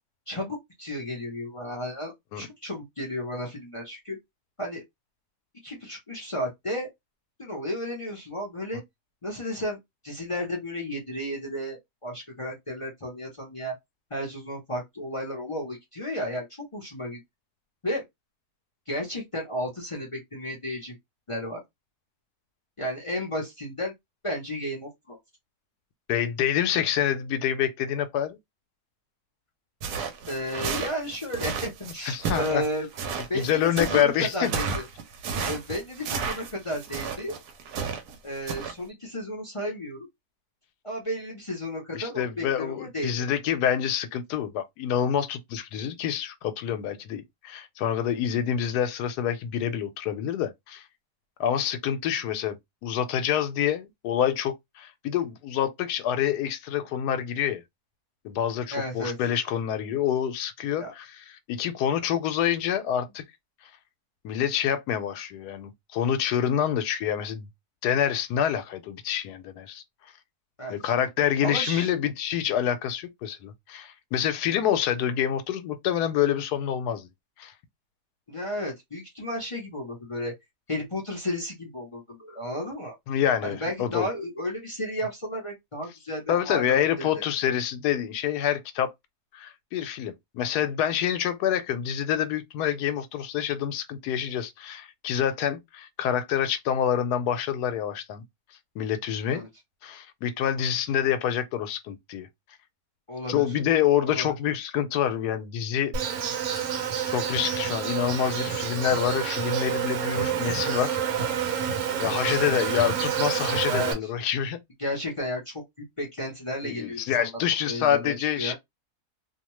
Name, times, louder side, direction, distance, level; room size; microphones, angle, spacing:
voice 1, 0.3-4.2 4.6-4.8 5.6-6.9 7.4-8.8 9.2-9.8 10.0-13.7 14.1-17.2 17.8-18.0 18.9-20.9 21.3-21.6 22.8-23.9 24.2-25.2 30.3-32.9 33.3-34.9 35.4-37.3 38.2-40.1 40.8-43.1 58.7-59.2 60.8-60.9 70.6-70.8 71.4-71.9 78.3-80.3 80.7-82.9 83.4-87.2 99.3-99.5 103.1-103.4 104.1-104.3 112.1-112.5 113.6-114.1 114.8-115.6 116.0-117.3 117.6-118.5, left 1 dB, 35° left, 0.5 m, -33 dB
voice 2, 26.1-28.4 32.1-32.6 33.3-34.5 41.9-50.8 51.4-57.6 58.2-63.2 64.2-67.5 67.8-69.8 70.7-77.1 77.4-77.5 83.1-84.1 86.3-88.9 89.3-98.2 98.8-99.4 99.8-102.3 103.3-106.0 107.1-110.9 112.0-114.6 116.6-118.5, left 9 dB, 90° left, 1.1 m, -27 dB
sound 1, 29.8-38.2 38.5-38.7, right 5 dB, 90° right, 1.1 m, -32 dB
Insect, 105.9-113.9, right 8 dB, 70° right, 1.1 m, -28 dB
2.7 x 2.2 x 3.0 m
omnidirectional pair, 1.6 m